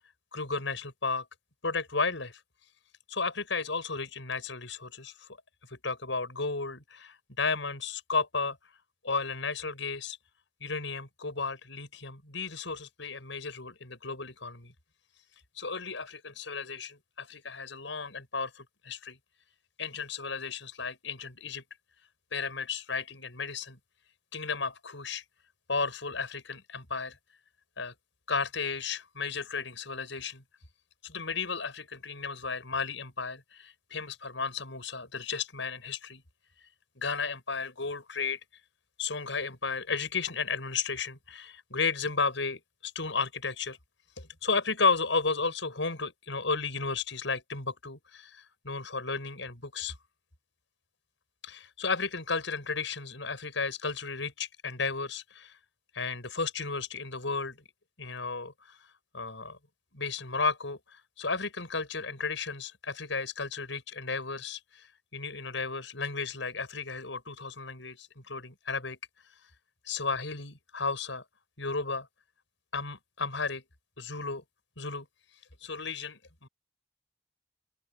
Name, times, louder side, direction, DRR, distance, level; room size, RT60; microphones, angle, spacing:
voice 1, 0.3-1.3 1.6-2.4 3.1-5.3 5.7-8.6 9.0-10.2 10.6-14.7 15.6-19.2 19.8-21.6 22.3-23.8 24.3-25.2 25.7-27.2 27.8-27.9 28.3-30.4 31.0-36.2 37.0-38.4 39.0-43.8 44.2-50.0 51.4-55.6 55.9-57.6 58.0-58.8 59.1-59.6 59.9-64.9 65.1-69.0 69.9-71.2 71.6-72.1 72.7-73.6 74.0-74.4 74.8-75.1 75.6-76.5, left 4 dB, 90° left, 7.0 m, -33 dB
open air
head